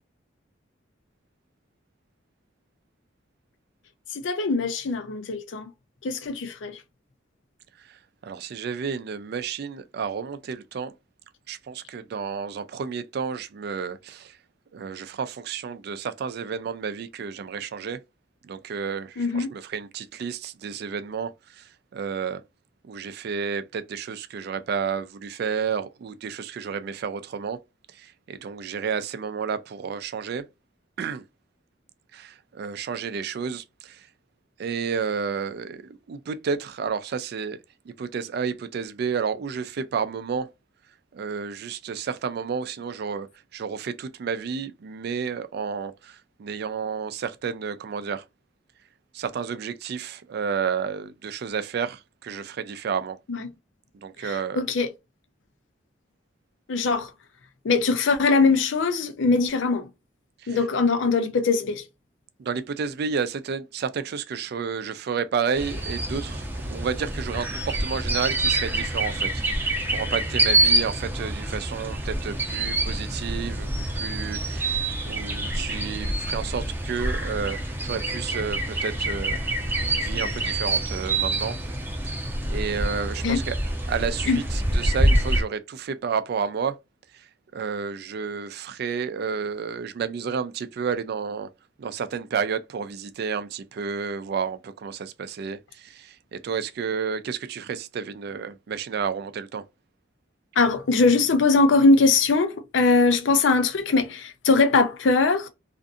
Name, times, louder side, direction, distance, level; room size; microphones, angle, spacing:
voice 1, 4.1-5.7 6.0-6.8 19.2-19.5 53.3-53.5 54.2-54.9 56.7-57.1 57.6-59.9 60.5-61.8 83.2-83.4 84.3-84.4 100.6-105.5, left 3 dB, 75° left, 0.5 m, -21 dB
voice 2, 8.2-10.9 11.5-14.4 14.7-18.0 18.4-22.4 22.8-27.6 28.0-30.4 31.0-31.2 32.1-34.1 34.6-37.6 38.0-40.5 41.1-43.3 43.5-48.2 49.1-53.2 53.9-54.6 60.4-60.6 62.4-79.4 79.8-81.6 82.0-82.2 82.4-83.6 83.9-86.8 87.1-87.3 87.5-91.5 91.8-99.6, right 6 dB, 55° right, 0.3 m, -31 dB
sound 1, 65.5-85.4, right 1 dB, 10° right, 0.6 m, -26 dB
2.5 x 2.5 x 2.4 m
head